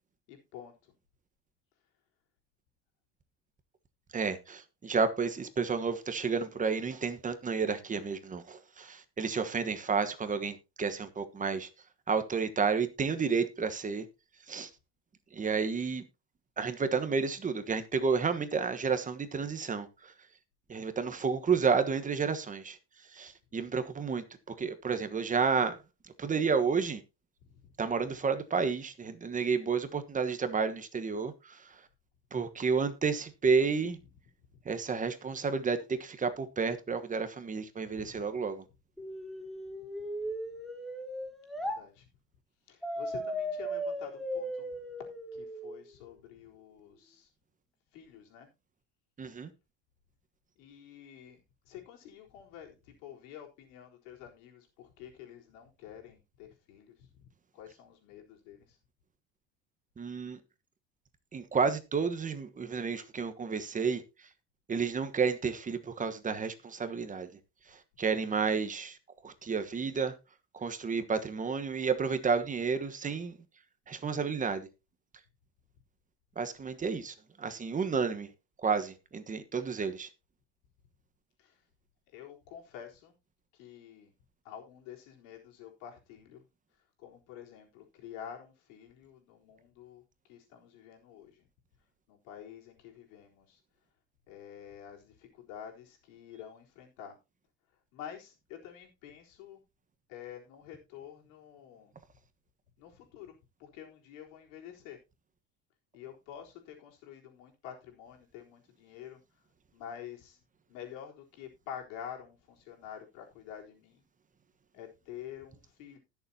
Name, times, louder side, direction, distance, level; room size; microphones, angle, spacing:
voice 1, 0.3-0.7 27.5-27.7 34.5-34.6 38.0-38.2 41.5-42.0 42.7-44.7 45.3-47.3 47.9-48.5 50.6-57.3 57.5-58.8 81.4-81.6 82.1-83.1 83.5-84.1 84.4-86.5 87.0-91.5 92.1-93.6 94.3-97.1 97.9-99.6 100.1-101.9 102.8-105.0 105.9-109.2 109.7-110.4 110.7-114.0 114.7-116.0, left 9 dB, 90° left, 4.0 m, -48 dB
voice 2, 4.1-11.7 12.1-14.0 14.5-14.7 15.3-16.0 16.6-20.1 20.7-22.8 23.1-24.2 24.6-25.8 26.2-27.0 27.8-31.7 32.3-34.0 34.6-38.6 49.2-49.5 60.0-60.4 61.3-64.0 64.7-67.3 68.0-69.0 69.2-70.1 70.5-73.4 73.9-74.7 76.4-78.3 78.6-80.1, right 5 dB, 20° right, 1.3 m, -31 dB
Cartoon Rise and Fall, 39.0-41.8 42.8-45.8, equal, ahead, 1.7 m, -37 dB
19.5 x 7.1 x 2.8 m
cardioid pair, 125°, 36 cm